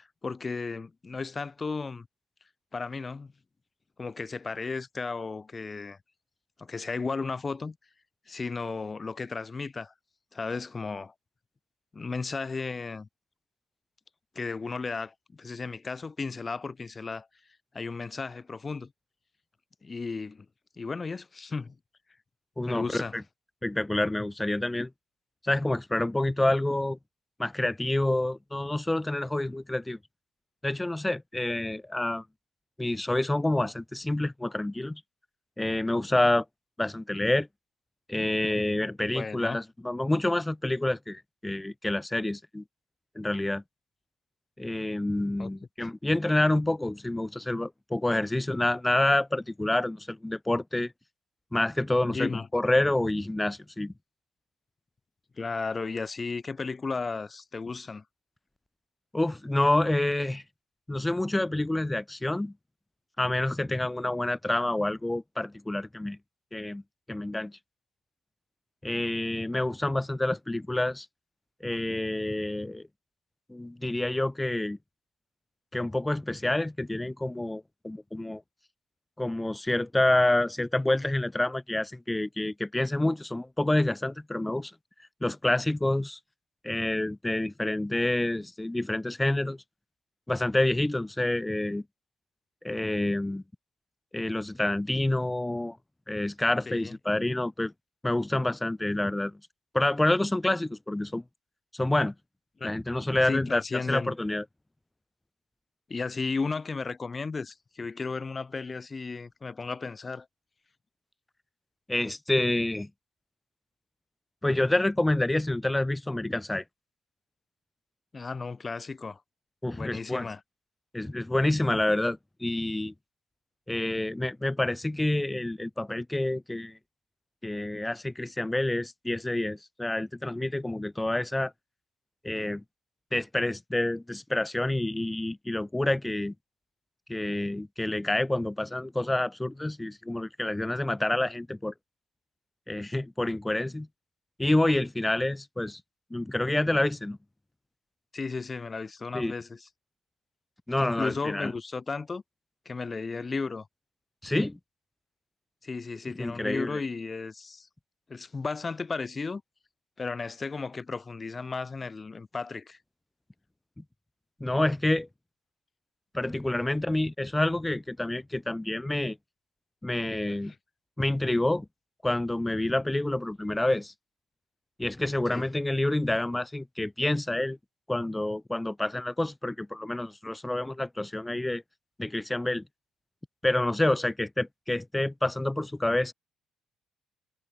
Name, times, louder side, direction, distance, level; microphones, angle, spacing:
voice 1, 0.0-2.1 2.7-3.3 4.0-6.0 6.6-7.8 8.3-9.9 10.3-11.1 11.9-13.1 14.4-17.3 17.7-18.9 19.8-20.5 20.8-21.8 22.7-23.1 39.1-39.6 45.4-45.5 52.0-52.5 55.4-58.0 96.7-96.9 102.6-102.7 103.2-104.1 105.9-110.3 118.1-119.2 119.7-120.4 148.1-149.6 150.8-152.2 152.7-153.7 155.6-157.7 158.1-159.4 160.0-162.8 170.3-170.6 175.3-175.5, left 4 dB, 30° left, 5.6 m, -34 dB
voice 2, 22.6-23.2 23.6-24.9 25.4-27.0 27.4-30.0 30.6-32.2 32.8-35.0 35.6-36.4 36.8-37.5 38.1-42.6 43.2-43.6 44.6-50.9 51.5-53.9 59.1-60.4 60.9-62.5 63.2-66.2 66.5-66.8 67.1-67.6 68.8-71.1 71.6-72.9 73.5-74.8 75.7-78.4 79.2-84.7 85.2-86.2 86.6-89.6 90.3-91.8 92.6-93.4 94.1-95.8 96.1-97.7 98.0-99.4 99.7-101.2 101.7-102.1 102.6-104.4 111.9-112.9 114.4-116.6 119.6-120.3 120.9-122.9 123.7-126.8 127.4-131.5 132.2-132.6 133.1-136.3 137.1-141.7 142.7-143.9 144.4-145.8 146.1-147.2 149.1-149.3 150.7-151.5 154.2-154.6 156.2-156.8 164.4-165.1 166.1-169.2 169.8-170.5 171.0-171.7 172.0-173.9 174.8-177.6 177.9-181.6 182.0-182.6 183.4-186.1, left 1 dB, 10° left, 2.4 m, -28 dB
cardioid pair, 90°, 0 cm